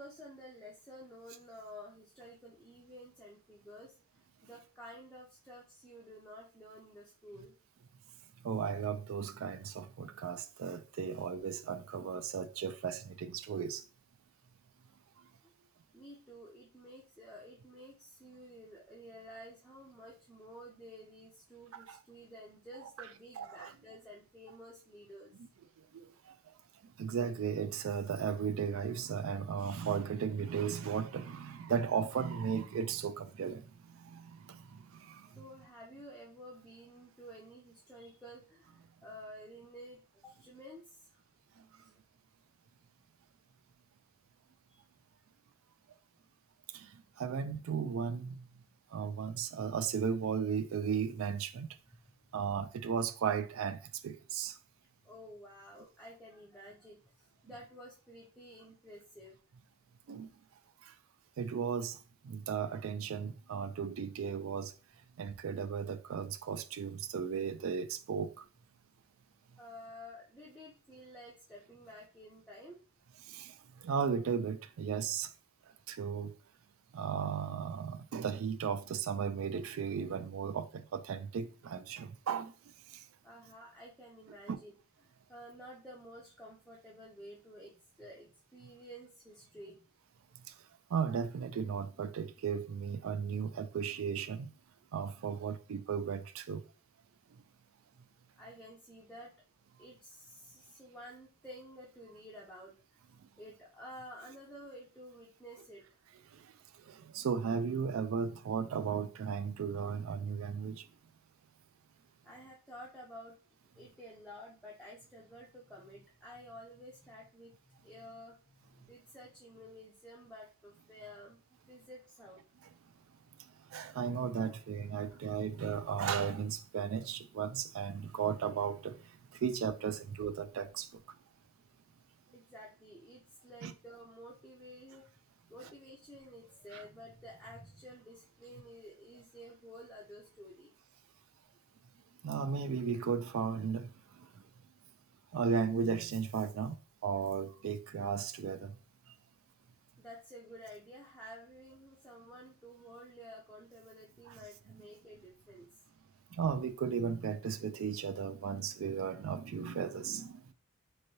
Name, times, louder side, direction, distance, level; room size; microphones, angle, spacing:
voice 1, 0.0-7.5 15.9-25.3 35.4-41.2 41.8-41.9 44.7-44.8 46.7-46.8 55.0-59.4 69.6-72.8 83.2-84.7 85.3-89.8 98.4-99.3 99.8-103.0 103.4-106.0 112.2-113.4 113.7-122.4 125.0-125.1 125.4-125.5 132.3-135.0 135.5-140.7 150.0-155.7, equal, 5° left, 0.5 m, -52 dB
voice 2, 8.4-13.8 21.9-22.0 23.4-23.7 26.3-26.4 27.0-33.7 33.9-35.3 46.7-48.5 48.9-51.7 52.3-54.6 60.1-60.3 60.8-60.9 61.4-62.0 62.2-64.7 65.2-68.4 73.3-75.3 75.9-76.3 76.9-82.5 82.9-83.0 84.5-84.6 90.9-94.5 94.9-96.6 106.3-106.4 106.9-110.8 123.7-129.0 129.3-131.0 133.6-133.7 136.7-136.8 142.2-144.4 145.3-146.8 147.0-148.8 154.3-154.4 156.3-160.5, right 6 dB, 70° right, 0.4 m, -35 dB
3.1 x 2.6 x 2.7 m
head